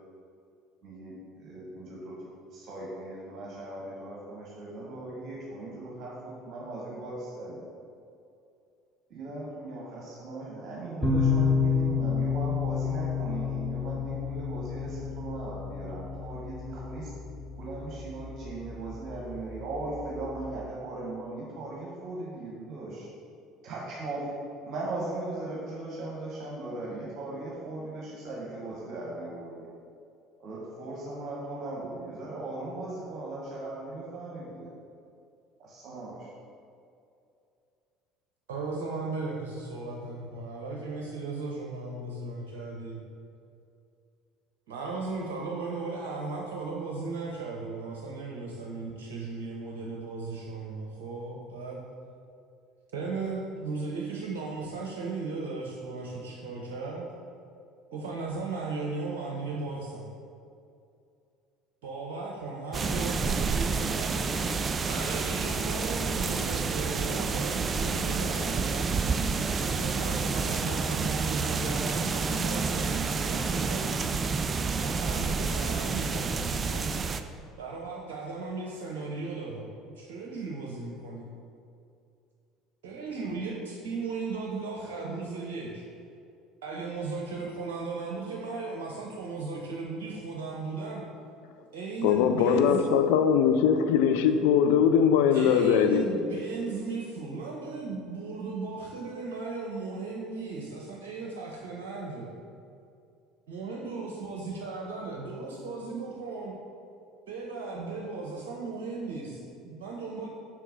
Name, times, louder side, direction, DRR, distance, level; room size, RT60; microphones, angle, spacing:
voice 1, 0.8-7.6 9.1-17.1 17.6-23.1 23.6-24.3 24.7-29.7 30.4-34.7 35.6-36.3, right 2 dB, 50° right, -5 dB, 1.1 m, -38 dB
sound 1, 11.0-20.4, left 5 dB, ahead, 1.2 m, -30 dB
voice 2, 38.5-43.0 44.7-51.8 52.9-57.1 57.9-60.1 61.8-64.2 64.8-68.9 69.6-74.1 74.8-76.9 77.6-79.7 80.0-81.3 82.8-85.8 86.6-91.0 91.7-92.9 95.3-102.3 103.5-106.5 107.3-110.3, right 3 dB, 70° right, -1 dB, 0.6 m, -36 dB
Windy day, 62.7-77.2, right 4 dB, 30° right, 0.3 m, -29 dB
voice 3, 92.0-96.1, left 7 dB, 65° left, 7 dB, 0.4 m, -21 dB
5.9 x 4.5 x 3.8 m, 2.5 s
figure-of-eight pair, 65°, 0 cm